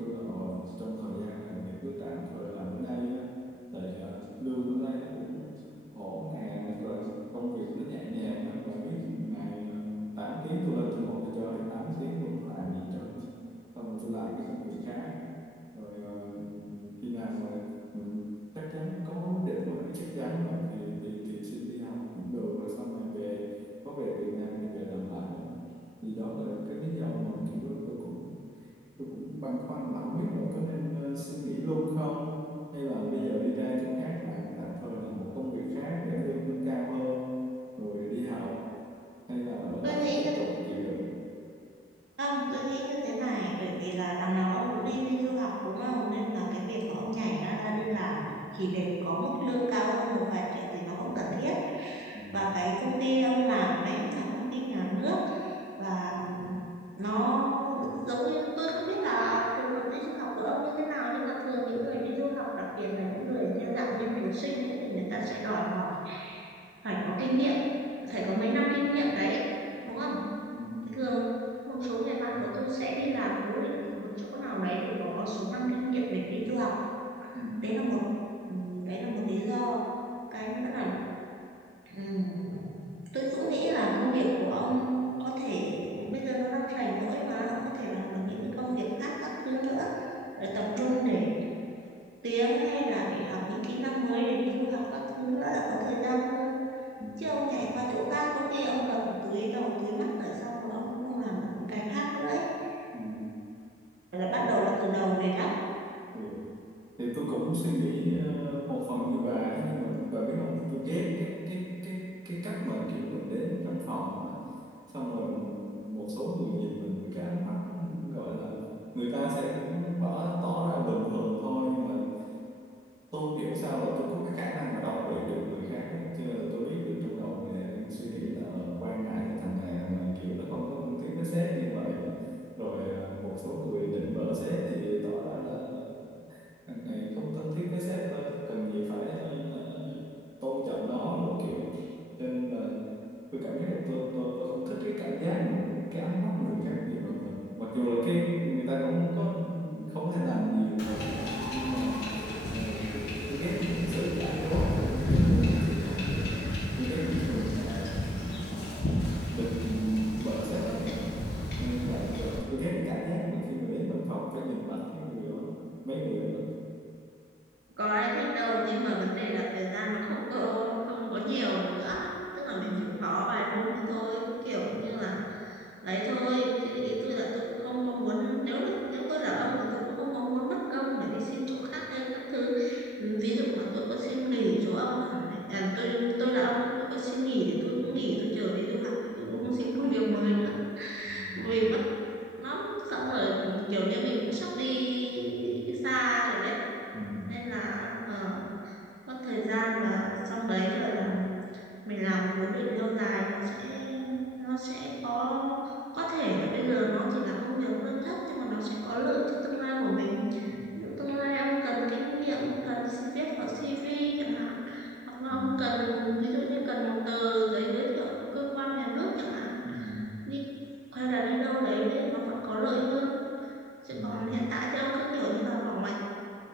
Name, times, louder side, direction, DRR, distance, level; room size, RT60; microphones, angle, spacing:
voice 1, 0.0-3.3 3.7-5.6 5.9-13.3 13.8-15.2 15.7-17.6 17.9-18.2 18.5-23.5 23.8-25.6 26.0-28.4 29.0-32.4 32.7-37.3 37.8-38.6 39.3-41.1 52.1-52.4 69.8-70.0 70.5-70.9 77.3-77.6 90.8-91.2 97.0-97.3 102.9-103.3 104.4-104.5 106.1-106.4 107.0-114.4 114.9-118.6 118.9-122.1 123.1-132.2 132.6-136.4 136.7-140.0 140.4-141.9 142.2-142.8 143.3-152.0 152.5-156.5 156.8-158.6 159.3-161.0 161.6-165.5 165.8-166.5 172.5-172.8 191.0-191.5 196.9-197.4 210.5-210.9 215.3-215.7 219.6-220.1 223.9-224.3, equal, 20° right, -6 dB, 0.6 m, -33 dB
voice 2, 39.8-40.3 42.2-56.6 57.0-66.5 66.8-67.6 68.0-69.4 69.9-70.2 70.9-71.3 71.7-76.8 77.2-77.4 77.6-78.0 78.5-79.8 80.3-81.0 81.9-91.3 92.2-96.6 97.2-102.7 104.1-105.5 167.8-172.1 172.3-191.8 192.4-196.5 197.3-198.8 199.1-219.9 220.3-220.4 220.9-223.5 223.8-226.0, right 1 dB, 75° right, -3 dB, 0.6 m, -31 dB
Wind / Ocean / Boat Water vehicle, 150.8-162.4, left 1 dB, 60° left, 0.5 m, -32 dB
4.6 x 2.1 x 2.9 m, 2.4 s
head